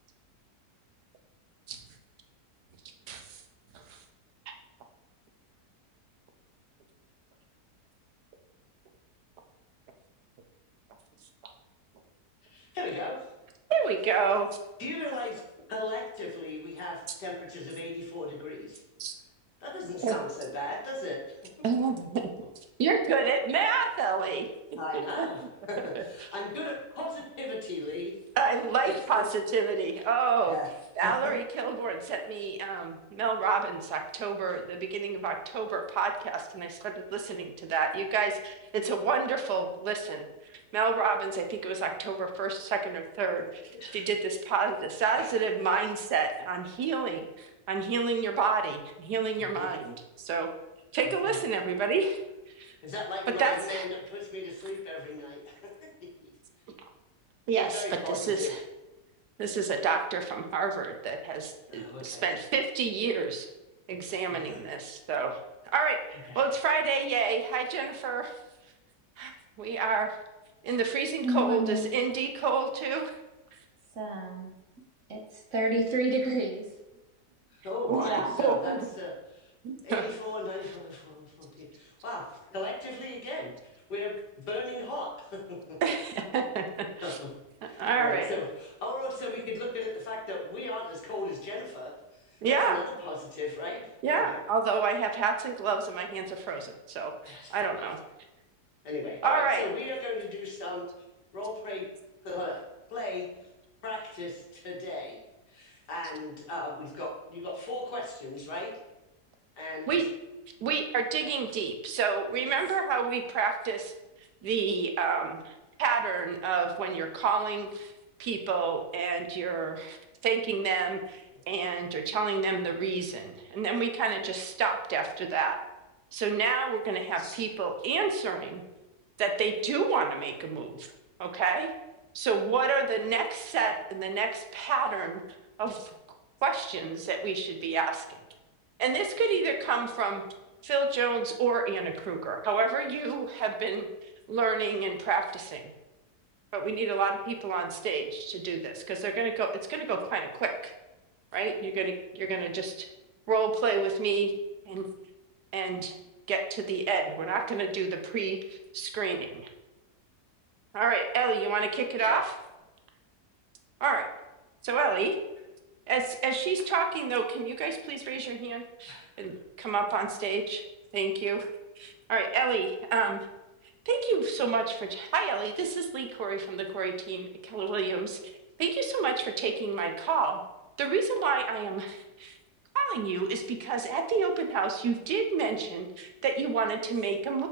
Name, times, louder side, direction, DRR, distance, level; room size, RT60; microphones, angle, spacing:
voice 1, 12.5-13.3 14.8-15.4 15.7-18.8 19.6-21.4 24.8-28.1 28.8-29.0 30.4-30.7 31.0-31.3 43.7-44.1 45.1-45.5 49.4-49.7 51.2-51.4 52.8-55.4 56.2-56.3 57.6-58.6 61.7-62.2 64.3-64.6 66.3-66.4 77.6-79.5 79.8-83.5 83.9-84.2 84.4-85.4 85.7-85.8 86.8-87.3 87.6-94.4 97.2-97.9 98.8-100.8 101.3-101.8 102.2-102.6 102.9-103.3 103.8-105.2 105.5-108.7 109.6-110.0 127.2-127.4 162.0-162.2 168.9-169.3, left 2 dB, 75° left, -2 dB, 2.5 m, -37 dB
voice 2, 13.7-14.5 19.0-19.1 20.0-20.2 21.6-22.2 22.8-24.5 24.9-25.3 26.0-26.1 28.4-30.6 31.0-40.2 40.7-43.6 43.9-50.5 50.9-52.2 52.6-52.7 53.4-53.8 57.5-58.6 59.4-63.5 63.9-65.4 65.7-68.3 69.2-70.2 70.6-73.2 77.9-78.1 78.4-78.8 79.6-80.0 85.8-87.1 87.8-88.3 92.4-92.8 94.0-98.0 99.2-99.6 109.9-110.0 110.6-113.9 114.4-117.9 118.2-120.0 120.2-125.6 126.1-128.6 129.2-130.9 131.2-131.7 132.1-135.2 135.6-135.9 136.4-138.2 138.8-140.2 140.6-143.9 144.3-145.6 146.5-150.7 151.3-152.8 153.3-154.3 154.7-154.9 155.5-155.9 156.3-159.4 160.7-162.2 163.8-164.1 164.6-165.2 165.9-170.6 170.9-171.5 171.8-173.3 173.9-178.3 178.6-180.4 180.8-182.3 182.7-187.5, right 5 dB, 80° right, 5 dB, 1.4 m, -29 dB
voice 3, 71.2-71.9 74.0-74.5 75.1-75.2 75.5-76.6 78.0-78.3, right 1 dB, 50° right, 2 dB, 1.4 m, -29 dB
6.7 x 5.1 x 4.5 m, 1.0 s
omnidirectional pair, 1.8 m